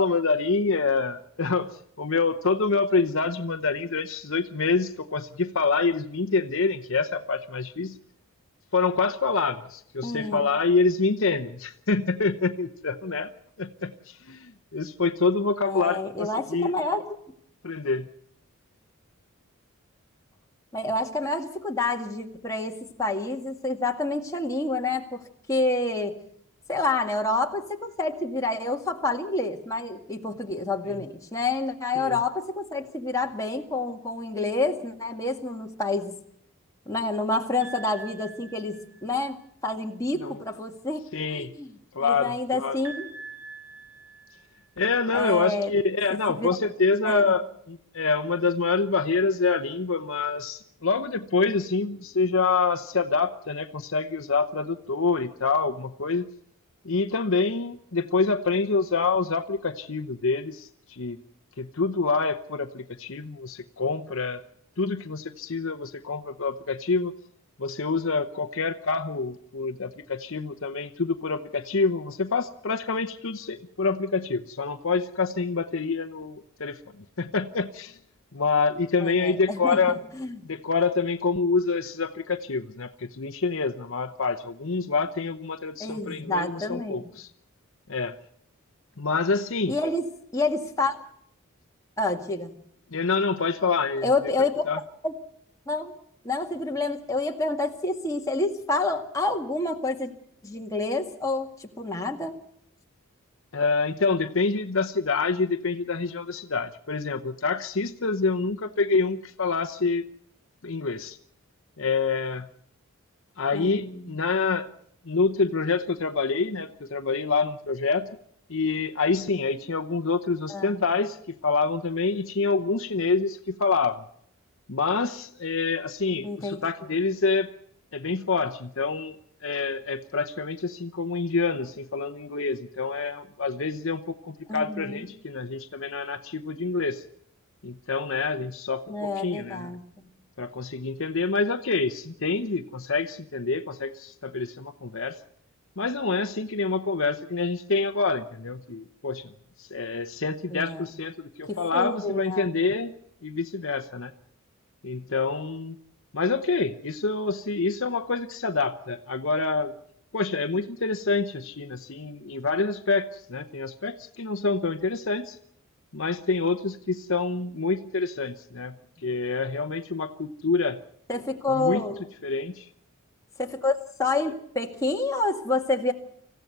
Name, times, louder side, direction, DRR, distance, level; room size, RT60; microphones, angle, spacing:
voice 1, 0.0-1.7 2.0-8.0 8.7-13.3 13.6-16.7 17.6-18.1 30.8-31.0 32.0-32.2 40.2-40.4 41.1-41.5 41.9-42.8 44.8-56.3 56.8-61.2 61.6-64.4 64.8-67.1 67.6-76.8 77.2-78.0 78.3-80.0 80.4-87.3 87.9-88.2 89.0-89.8 92.9-94.3 94.7-94.8 103.5-110.0 110.6-111.2 111.8-112.5 113.4-114.7 115.0-118.1 118.5-124.0 124.7-127.5 127.9-129.2 129.4-137.0 137.6-139.7 140.4-145.2 145.8-149.3 149.6-152.9 153.2-154.1 154.8-155.8 156.1-159.7 160.1-165.4 165.9-168.7 169.0-170.8 171.5-171.9 172.2-172.7, left 4 dB, 65° left, 7 dB, 0.9 m, -26 dB
voice 2, 10.0-10.5 15.6-17.0 20.7-25.2 25.5-26.2 26.7-36.2 36.9-41.1 41.3-41.7 42.0-43.1 45.1-45.7 46.3-46.6 47.0-47.4 79.0-80.4 85.8-87.0 89.7-90.9 92.0-92.5 94.0-94.7 95.0-95.1 95.7-95.9 96.2-100.1 100.4-102.3 113.5-114.1 120.5-120.9 126.2-126.6 134.5-135.0 138.9-140.1 150.5-150.9 151.5-152.5 171.1-172.1 173.4-175.9, left 2 dB, 15° left, 1 dB, 2.0 m, -28 dB
sound 1, 37.6-39.3 42.8-44.9, right 3 dB, 80° right, 6.1 m, -44 dB
25.5 x 15.0 x 8.0 m, 0.71 s
head